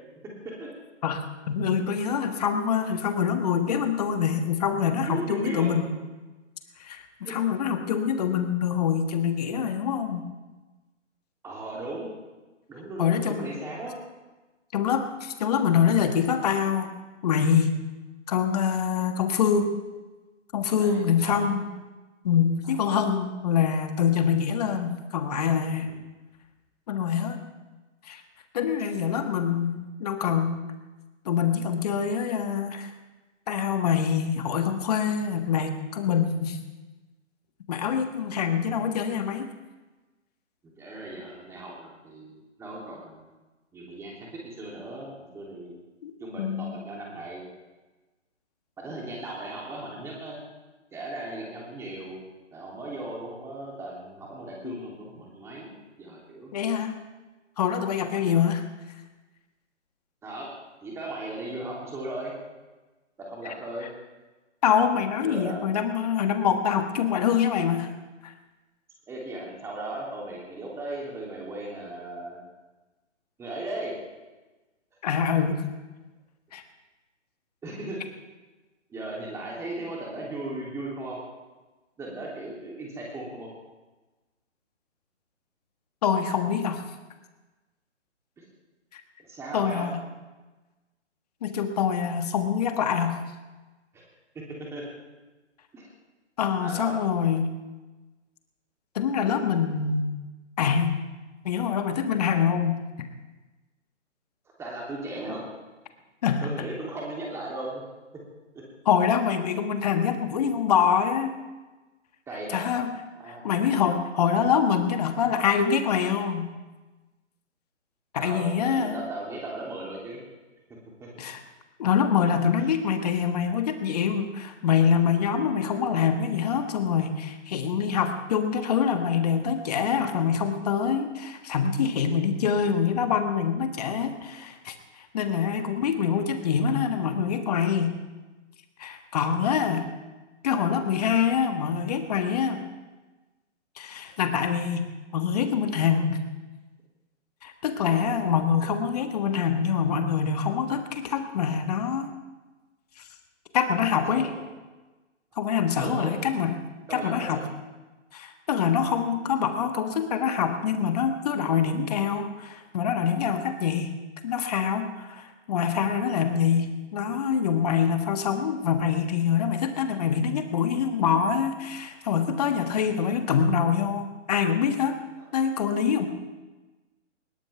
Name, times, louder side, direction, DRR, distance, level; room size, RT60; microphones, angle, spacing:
voice 1, 1.0-5.9 6.8-10.3 13.0-13.5 14.7-16.9 17.2-17.8 18.3-19.7 20.5-21.6 22.2-25.9 26.9-27.4 28.1-28.2 28.5-30.6 31.2-32.9 33.5-36.6 37.7-39.5 46.0-46.1 46.4-46.8 54.6-54.8 56.5-57.0 57.6-58.6 64.6-67.9 68.2-68.3 75.0-75.6 76.5-76.6 86.0-86.8 88.9-89.0 89.5-90.0 91.4-93.2 96.4-97.5 98.9-100.1 100.6-100.9 101.4-103.1 106.2-106.4 108.8-111.3 112.5-112.9 113.4-116.5 118.1-119.0 121.2-121.4 121.8-134.7 135.1-137.9 138.8-139.9 140.4-142.6 143.8-144.9 145.1-146.2 147.4-152.1 153.5-154.3 155.4-156.5 156.9-157.4 158.1-163.9 164.2-175.0 175.3-176.1, left 7 dB, 30° left, 7 dB, 1.5 m, -25 dB
voice 2, 5.1-5.7 7.2-7.3 11.4-12.1 12.7-13.9 20.7-21.4 22.6-22.9 25.8-25.9 40.8-43.3 43.7-45.8 46.2-47.5 48.8-50.4 50.9-52.2 52.5-56.5 60.2-60.5 60.8-62.3 63.3-63.9 65.2-65.6 69.1-72.4 73.4-73.9 77.6-78.0 78.9-81.2 82.0-83.5 89.3-89.9 93.9-94.0 94.3-94.4 94.7-94.8 95.7-95.9 96.6-97.0 104.6-105.4 106.4-107.8 108.5-108.6 112.3-112.6 113.1-113.4 118.2-120.2 121.0-121.1 122.6-122.7 139.4-139.5 154.1-154.4 155.8-156.1 156.9-157.5 175.2-175.3, right 2 dB, 5° right, -3 dB, 3.0 m, -37 dB
20.0 x 19.5 x 3.5 m, 1.2 s
figure-of-eight pair, 145°, 36 cm